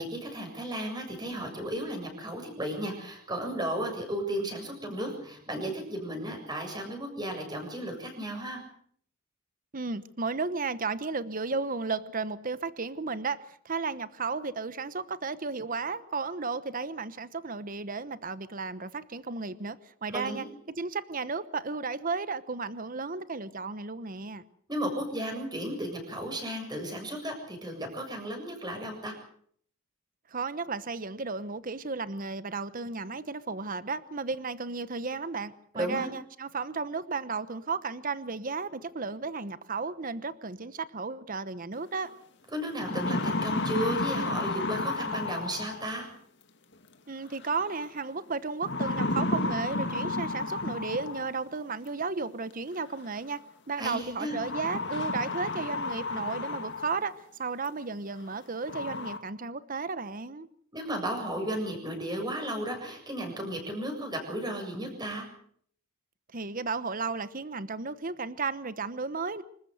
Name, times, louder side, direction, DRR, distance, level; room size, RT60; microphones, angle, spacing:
voice 1, 0.0-8.6 20.1-20.5 24.7-29.1 35.7-36.1 42.5-46.1 53.8-54.4 60.7-65.3, right 1 dB, 20° right, 3 dB, 7.4 m, -34 dB
voice 2, 9.7-20.4 20.8-24.4 30.3-42.1 47.1-53.4 53.7-57.1 57.4-60.5 66.3-69.4, right 4 dB, 40° right, 14 dB, 1.0 m, -34 dB
sound 1, 42.0-42.1 42.6-46.0 47.4-47.8 48.6-51.4 52.7-52.8 54.3-57.2 57.6-57.7 58.3-58.4 58.6-59.2, left 2 dB, 60° left, 2.3 m, -32 dB
26.0 x 14.0 x 8.1 m, 0.62 s
head